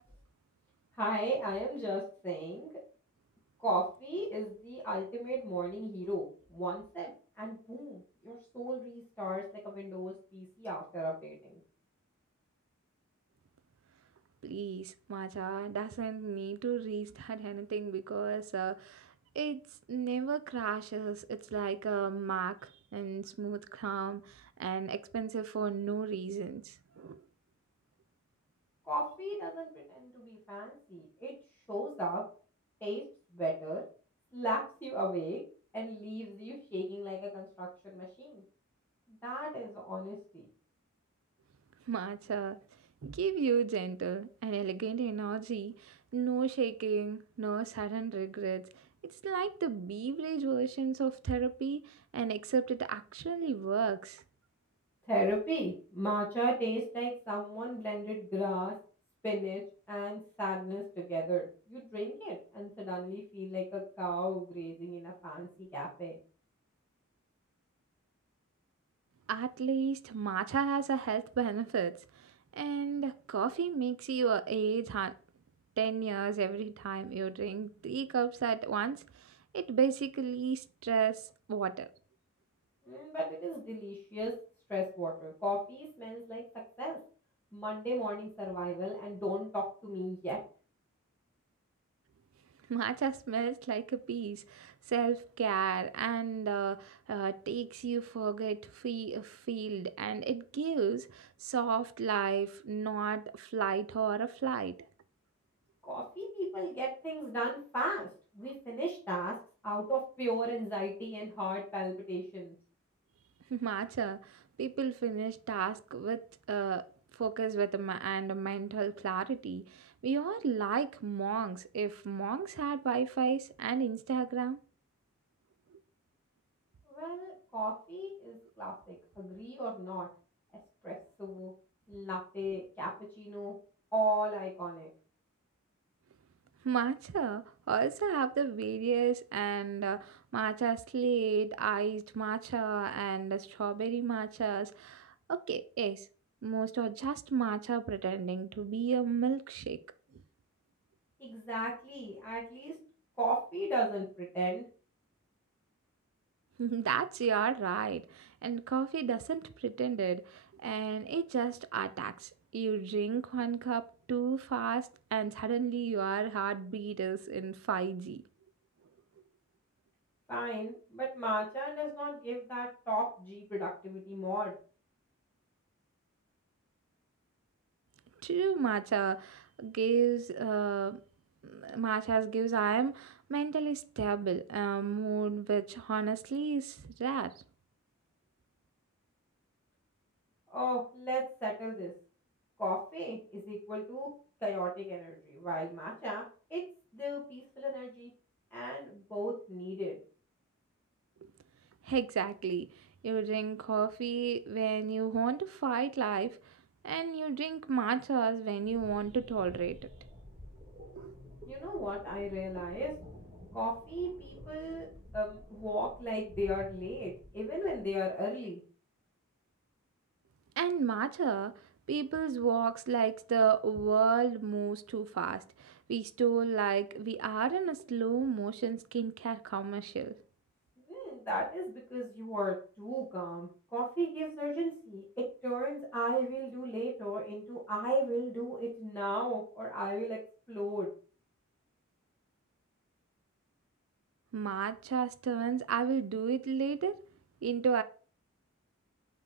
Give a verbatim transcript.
Hi, I am just saying coffee is the ultimate morning hero. One sip and boom, your soul restarts like a Windows P C after updating. Please, matcha doesn't need to restart anything because uh, it's never crashes. It's like a Mac and smooth, calm, and expensive for no reasons. Coffee doesn't pretend to be fancy. It shows up, tastes better, slaps you awake, and leaves you shaking like a construction machine. That is honesty. Matcha give you gentle and elegant energy, no shaking, no sudden regrets. It's like the beverage versions of therapy, and except it actually works. Therapy. Matcha tastes like someone blended grass, spinach, and sadness together. You drink it and suddenly feel like a cow grazing in a fancy cafe. At least matcha has a health benefits, and coffee makes you age hun- ten years every time you drink three cups at once. It basically stress water. Mm, but it is delicious stress water. Coffee smells like success. Monday morning survival, and don't talk to me yet. Matcha smells like a peace, self care, and uh, uh, takes you forget fe- field, and it gives soft life, not flight or a flight. Coffee people get things done fast. We finish tasks out of pure anxiety and heart palpitations. Matcha, people finish task with uh, focus with a ma- and a mental clarity. We are like monks. If monks had Wi-Fi's and Instagram, Well, coffee is classic, agree or not. Espresso, latte, cappuccino, all iconic. matcha also have the various and uh, matcha slate, iced matcha, and uh, strawberry matchas. Okay, yes, most are just matcha pretending to be a milkshake. Exactly. At least coffee doesn't pretend. That's your right. And coffee doesn't pretend it and it just attacks. You drink one cup too fast and suddenly your heartbeat is in five G. Fine, but matcha does not give that top G productivity mod. True matcha gives uh, matcha gives I am mentally stable a mood which honestly is rare. Oh, let's settle this. Coffee is equal to chaotic energy, while matcha, it's the peaceful energy and both needed. Exactly. You drink coffee when you want to fight life, and you drink matchas when you want to tolerate it. You know what I realized? Coffee people um, walk like they are late, even when they are early. And matcha, people's walks like the world moves too fast. We stole like we are in a slow motion skincare commercial. Hmm, that is because you are too calm. Coffee gives urgency. It turns I will do later into I will do it now or I will explode. Matcha turns I will do it later into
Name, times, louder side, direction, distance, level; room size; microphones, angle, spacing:
voice 1, 1.0-2.7 3.6-7.1 7.4-11.6 28.8-31.3 31.7-32.2 32.8-33.0 33.3-33.8 34.3-35.4 35.7-38.4 39.1-40.5 55.1-58.7 59.2-59.6 59.9-66.2 82.8-84.3 84.7-86.4 86.8-87.0 87.5-90.4 105.8-108.1 108.3-109.3 109.6-112.5 126.9-130.1 130.8-131.5 131.9-133.6 133.9-134.9 151.2-152.7 153.2-154.6 170.3-174.6 190.5-191.9 192.6-194.1 194.4-196.2 196.5-196.6 196.9-198.1 198.5-200.0 211.5-212.9 213.5-214.9 215.1-218.6 230.8-240.2 240.5-240.9, right 1 dB, 10° left, 2.1 m, -36 dB
voice 2, 14.4-19.0 19.4-19.6 19.9-22.6 22.9-24.3 24.6-26.6 27.0-27.2 41.9-42.6 43.0-45.7 46.1-48.6 49.2-54.2 69.3-72.0 72.6-75.1 75.8-79.0 79.5-81.2 81.5-81.9 92.7-104.8 113.5-114.2 114.6-116.2 116.5-116.8 117.2-124.6 136.6-146.0 146.4-149.8 156.6-168.2 178.2-181.0 181.4-187.3 201.8-202.7 203.0-206.4 206.8-209.8 210.9-211.2 220.6-221.5 221.9-230.1 244.3-246.9 247.4-247.8, right 7 dB, 75° right, 0.4 m, -32 dB
sound 1, 208.6-218.0, left 1 dB, 30° right, 2.2 m, -51 dB
5.6 x 3.7 x 4.9 m
head